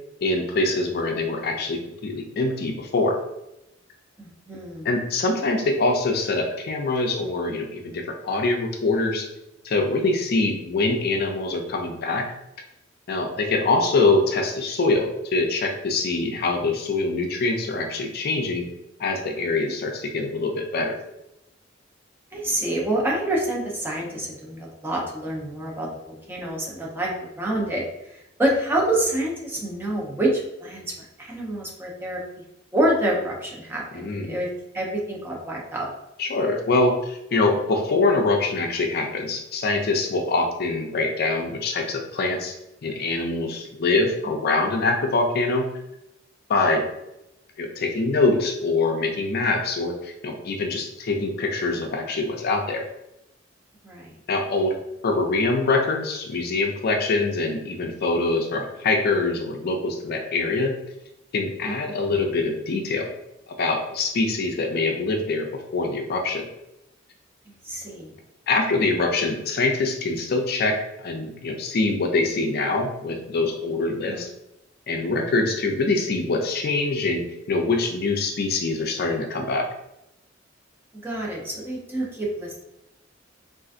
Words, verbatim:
in places where they were actually completely empty before. Mhm. And sometimes they also set up cameras or you know even different audio recorders to really see when animals are coming back. Now, they can also test the soil to check to see how those soil nutrients are actually changing as the area starts to get a little bit better. I see. Well, I understand that scientists are doing a lot to learn more about the volcanoes and the life around it. But how do scientists know which plants or animals were there before the eruption happened, Mhm. if everything got wiped out? Sure. Well, you know, before an eruption actually happens, scientists will often write down which types of plants and animals live around an active volcano by you know, taking notes or making maps or you know even just taking pictures of actually what's out there. Right. Now, old herbarium records, museum collections, and even photos from hikers or locals to that area can add a little bit of detail about species that may have lived there before the eruption. I see. After the eruption, scientists can still check and you know see what they see now with those older lists and records to really see what's changed and you know which new species are starting to come back. Got it. So they do keep lists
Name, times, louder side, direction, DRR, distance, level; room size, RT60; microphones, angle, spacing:
voice 1, 0.2-3.2 4.8-9.3 9.6-12.3 13.1-18.7 19.0-20.9 33.9-34.4 36.2-42.5 42.8-45.7 46.5-46.9 47.6-52.9 54.3-54.8 55.0-60.7 61.3-63.1 63.6-66.5 68.5-74.3 74.9-77.2 77.5-79.7, left 3 dB, 55° left, 3 dB, 0.4 m, -24 dB
voice 2, 4.2-4.9 22.3-32.2 32.7-34.5 34.7-35.9 53.8-54.2 61.6-61.7 62.1-62.2 67.5-68.1 74.0-74.2 81.0-82.6, right 1 dB, 10° right, -3 dB, 0.7 m, -27 dB
3.8 x 2.4 x 2.4 m, 0.88 s
head